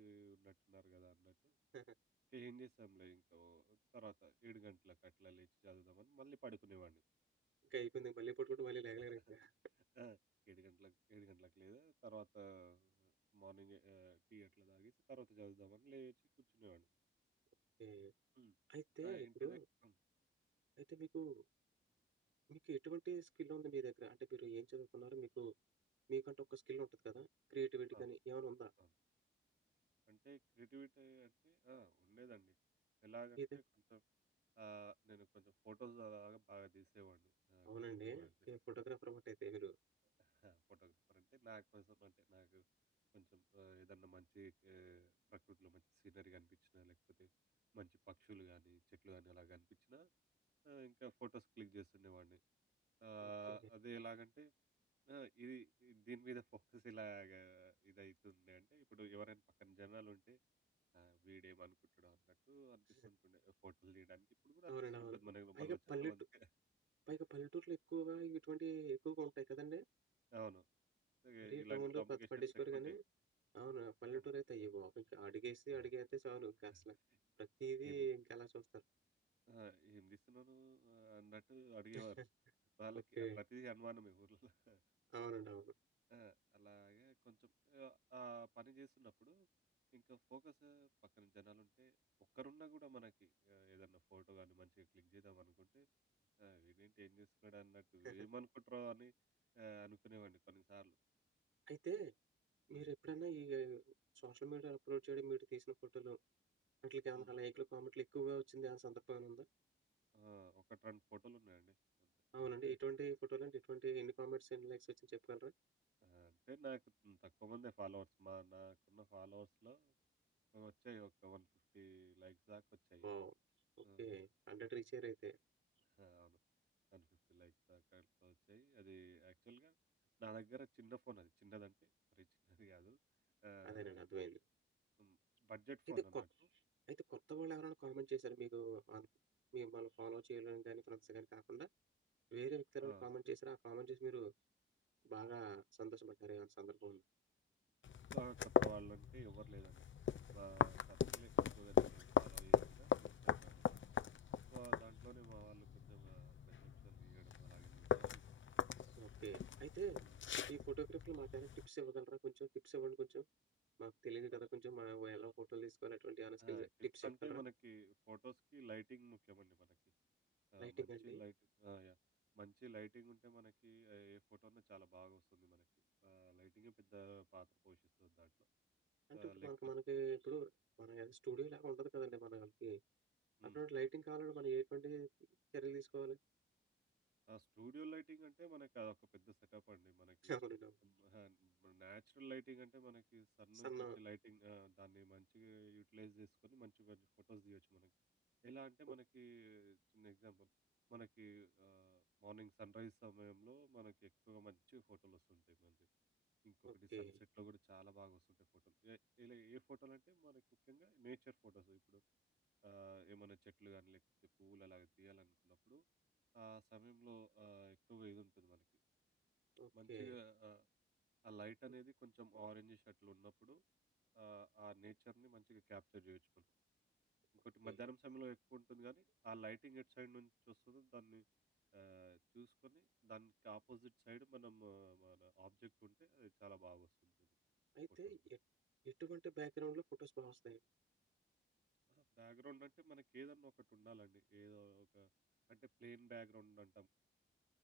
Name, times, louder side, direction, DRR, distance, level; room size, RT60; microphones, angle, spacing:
voice 1, 0.0-1.5 2.3-7.0 10.0-10.2 10.5-16.1 16.5-16.9 18.4-18.5 19.0-19.9 27.9-28.0 28.8-28.9 30.1-32.5 33.0-33.6 33.9-34.0 34.6-37.7 38.0-38.3 40.4-42.6 43.1-46.5 46.7-46.9 47.2-47.3 47.7-50.1 50.6-52.4 53.0-54.5 55.1-60.4 60.9-62.2 62.5-64.7 65.0-66.5 70.3-70.6 71.2-72.3 72.7-73.0 74.1-74.2 75.7-75.9 76.7-76.8 77.8-78.1 79.5-82.3 82.8-84.8 86.1-89.5 89.9-90.9 91.2-92.0 92.4-95.9 96.4-99.1 99.6-100.9 102.7-102.9 107.2-107.3 110.1-111.7 112.0-112.1 112.4-112.8 116.0-119.9 120.5-121.5 121.7-122.6 122.9-123.1 123.8-124.1 126.0-126.4 126.9-127.0 127.3-129.7 130.2-131.9 132.2-133.0 133.4-134.0 135.0-135.2 135.4-136.1 142.8-143.1 148.1-149.8 150.3-153.8 154.5-158.2 164.3-164.4 166.4-166.7 167.0-169.7 170.5-171.3 171.6-172.0 172.3-175.6 176.0-178.3 179.1-179.5 183.4-183.6 187.3-190.3 190.8-197.9 198.4-200.5 200.9-205.8 206.4-207.1 207.4-208.2 208.7-210.4 210.7-212.0 212.6-214.0 214.4-215.8 216.3-218.6 219.7-220.7 221.2-223.6 224.1-226.2 227.4-231.2 231.7-237.1 238.0-238.1 241.9-245.1 245.5-246.9, right 5 dB, 55° right, 4.1 m, -57 dB
voice 2, 7.7-9.5 17.8-18.1 18.7-19.6 20.8-21.4 22.5-25.5 26.1-28.7 33.4-33.5 37.6-39.8 53.2-53.6 64.7-65.2 65.5-66.1 67.1-69.9 71.5-73.0 73.5-77.0 77.4-78.8 81.9-82.0 83.2-83.4 85.1-85.7 98.0-98.1 101.7-102.1 102.7-103.8 104.1-106.2 106.8-109.5 112.3-115.5 123.0-123.3 124.0-125.4 133.6-134.4 136.1-136.2 136.9-139.1 139.5-141.7 142.3-144.3 145.0-147.0 159.0-160.0 160.5-163.2 163.8-167.4 170.6-171.2 179.1-180.5 180.8-182.8 183.4-185.1 185.5-186.2 190.2-190.7 193.6-194.0 206.6-207.2 219.6-220.1 227.6-227.7 237.7-238.4 238.8-240.6, right 7 dB, 90° right, 6.8 m, -47 dB
sound 1, 147.8-161.7, left 8 dB, 75° left, 0.9 m, -41 dB
open air
wide cardioid pair, 145°, 20 cm